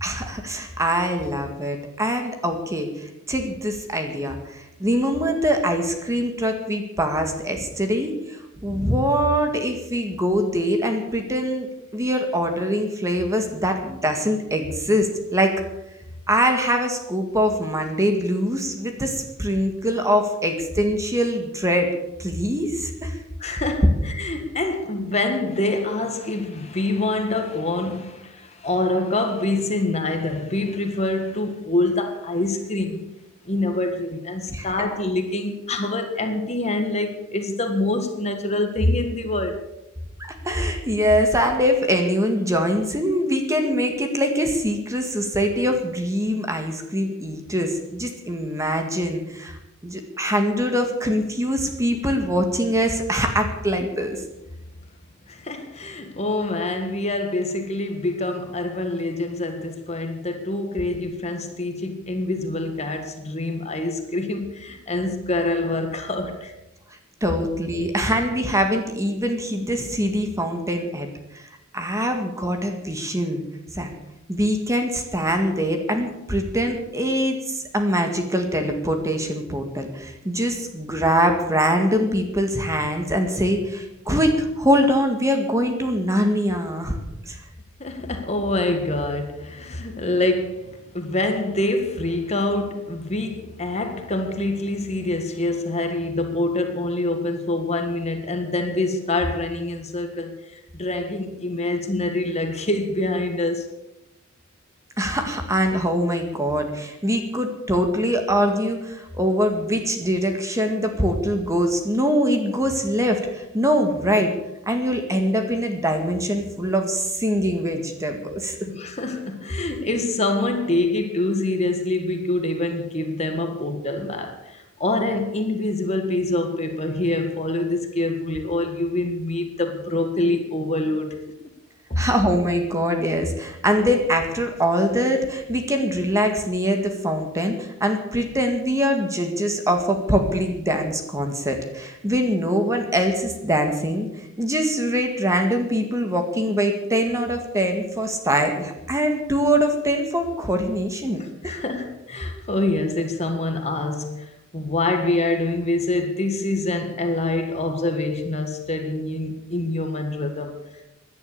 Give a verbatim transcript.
I love it. And okay, check this idea. Remember the ice cream truck we passed yesterday? What if we go there and pretend we are ordering flavors that doesn't exist? Like I'll have a scoop of Monday blues with a sprinkle of existential dread, please. And when they ask if we want a cone or a cup, we say neither. We prefer to hold the ice cream in our drink and start licking our empty hand like it's the most natural thing in the world. Yes, and if anyone joins in, we can make it like a secret society of dream ice cream eaters. Just imagine j- hundred of confused people watching us act like this. Oh man, we are basically become urban legends at this point. The two crazy friends teaching invisible cats dream ice cream and squirrel workout. Totally. And we haven't even hit the city fountain yet. I've got a vision, Sam. We can stand there and pretend it's a magical teleportation portal. Just grab random people's hands and say, quick, hold on, we are going to Narnia. Oh my god. Like when they freak out, we act completely serious. Yes, Harry, the portal only opens for one minute and then we start running in circle, dragging imaginary luggage behind us. And oh my god, we could totally argue over which direction the portal goes. No, it goes left. No, right. And you'll end up in a dimension full of singing vegetables. If someone take it too seriously, we could even give them a portal map or an invisible piece of paper. Here, follow this carefully, or you will meet the broccoli overload. Oh my god, yes. And then after all that, we can relax near the fountain and pretend we are judges of a public dance concert. When no one else is dancing, just rate random people walking by ten out of ten for style and two out of ten for coordination. Oh yes, if someone asks what we are doing, we say this is an allied observational study in, in human rhythm.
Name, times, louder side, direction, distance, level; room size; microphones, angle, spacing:
voice 1, 0.0-15.5 16.3-21.9 22.2-23.2 34.5-34.7 40.2-49.6 49.8-54.2 67.2-71.1 71.3-73.4 73.7-73.9 74.3-87.0 87.3-87.4 105.0-114.3 114.7-118.6 132.0-151.6, equal, 15° right, 1.9 m, -23 dB
voice 2, 23.4-33.1 33.5-39.5 55.3-66.5 87.8-103.7 118.7-131.2 131.9-132.1 151.2-160.8, left 2 dB, 30° left, 1.6 m, -25 dB
17.0 x 11.0 x 6.8 m
head